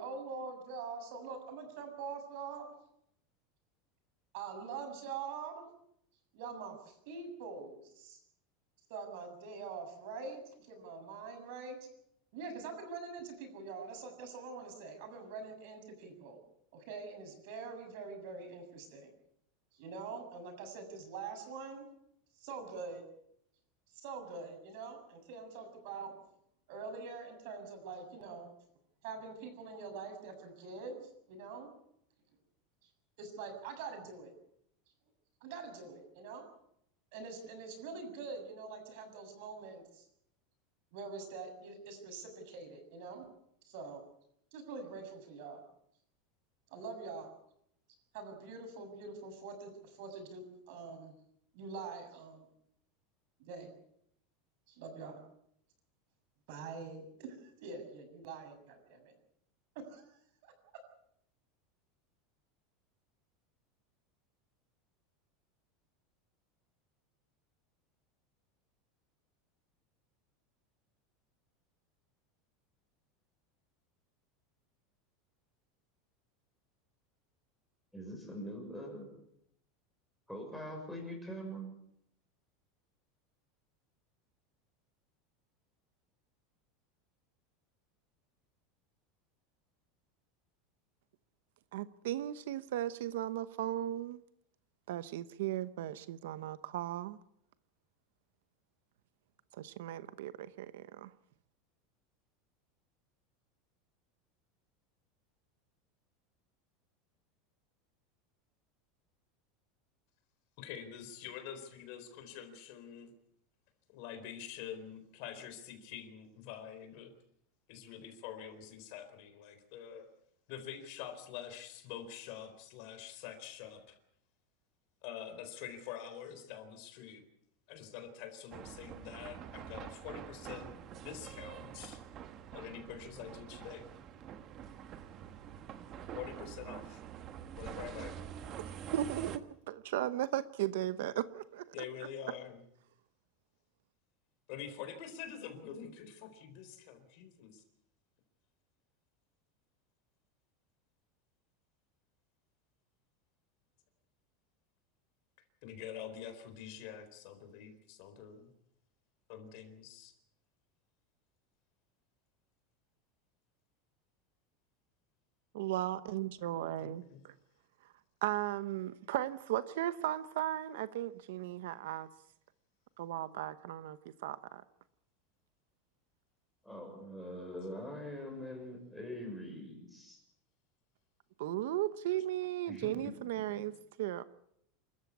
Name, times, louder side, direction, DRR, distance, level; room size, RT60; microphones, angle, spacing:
voice 1, 0.0-2.7 4.3-5.7 6.3-8.2 8.9-11.9 12.3-16.4 16.7-19.1 19.7-21.8 22.4-23.0 23.9-26.1 26.7-28.5 29.0-31.7 32.8-32.9 33.2-34.3 35.4-36.5 37.1-40.1 40.9-43.2 43.6-44.0 44.5-45.6 46.7-47.3 48.1-51.1 51.5-52.5 53.4-53.7 54.7-55.2 56.5-59.1 59.9-60.5, right 4 dB, 55° right, 6 dB, 7.1 m, -45 dB
voice 2, 77.9-79.1 80.3-81.7 176.6-180.2 182.7-183.0, equal, ahead, 1 dB, 6.5 m, -43 dB
voice 3, 91.7-94.2 94.9-97.2 99.5-101.1 138.7-141.7 165.5-167.3 168.2-172.1 173.0-174.6 181.4-183.7 184.0-184.2, right 13 dB, 80° right, 14 dB, 0.9 m, -36 dB
voice 4, 110.6-113.1 113.9-117.1 117.7-120.1 120.5-124.0 125.0-127.3 127.7-130.8 131.0-132.0 132.5-133.9 136.1-137.0 137.6-138.1 141.7-142.6 144.5-147.6 155.6-158.5 159.3-160.1 166.8-167.2, left 9 dB, 50° left, 9 dB, 4.1 m, -46 dB
sound 1, 128.5-139.4, right 9 dB, 30° right, 1.3 m, -46 dB
28.0 x 14.0 x 8.3 m, 0.72 s
supercardioid pair, 170°, 0 cm